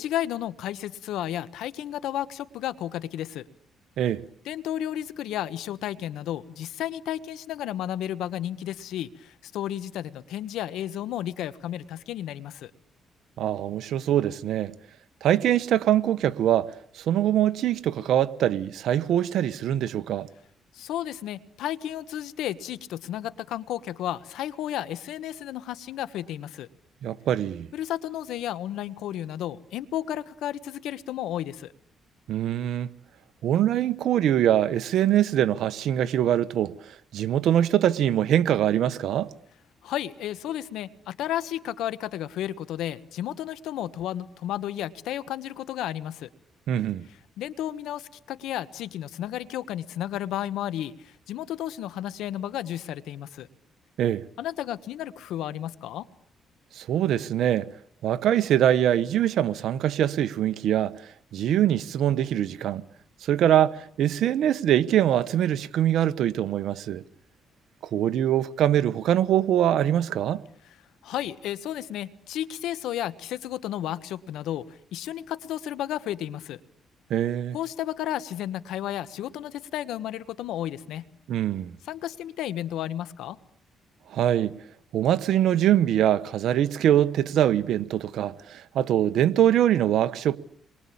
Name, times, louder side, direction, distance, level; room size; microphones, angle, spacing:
voice 1, 0.0-3.5 4.4-12.7 20.7-26.7 27.7-31.7 39.8-46.3 47.4-53.5 54.4-56.1 71.0-76.6 77.5-81.1 81.8-83.4, left 12 dB, 85° left, 1.2 m, -33 dB
voice 2, 13.4-14.7 15.2-20.3 27.0-27.7 32.3-32.9 33.4-39.3 46.7-47.1 54.0-54.2 56.7-57.7 58.0-61.0 61.3-62.8 63.2-67.0 67.9-70.4 77.1-77.6 81.3-81.7 84.1-84.5 84.9-90.4, right 11 dB, 75° right, 1.1 m, -23 dB
28.5 x 22.5 x 8.7 m
cardioid pair, 90°, 0 cm